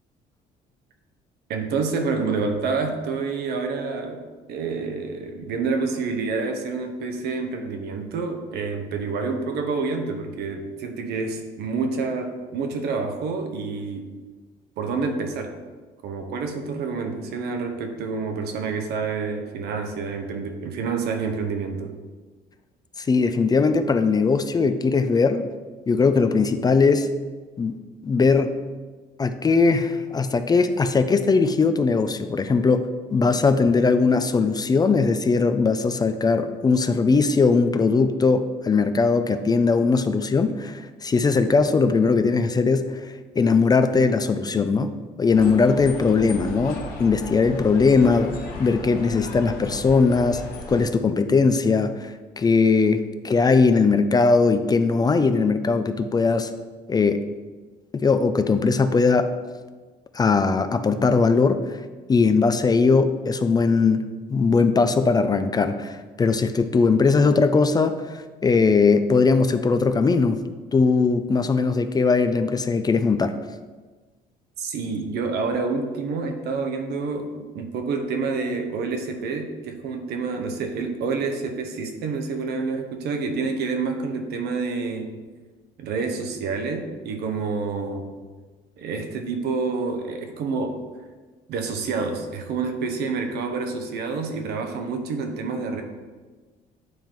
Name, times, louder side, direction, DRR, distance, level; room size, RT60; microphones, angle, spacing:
voice 1, 1.5-14.0 14.8-15.6 16.0-22.0 74.6-85.2 85.8-88.1 88.8-90.8 91.5-95.8, right 4 dB, 75° right, 5 dB, 1.0 m, -28 dB
voice 2, 23.0-25.4 25.9-27.1 27.6-27.7 28.0-28.5 29.2-44.9 45.2-50.4 50.7-56.5 56.9-57.2 57.9-59.3 60.1-61.8 62.1-70.4 70.7-73.4, left 4 dB, 25° left, 10 dB, 0.4 m, -20 dB
sound 1, 45.3-50.8, left 3 dB, 60° left, 1.6 m, -36 dB
9.2 x 3.7 x 4.6 m, 1.3 s
cardioid pair, 110°, 17 cm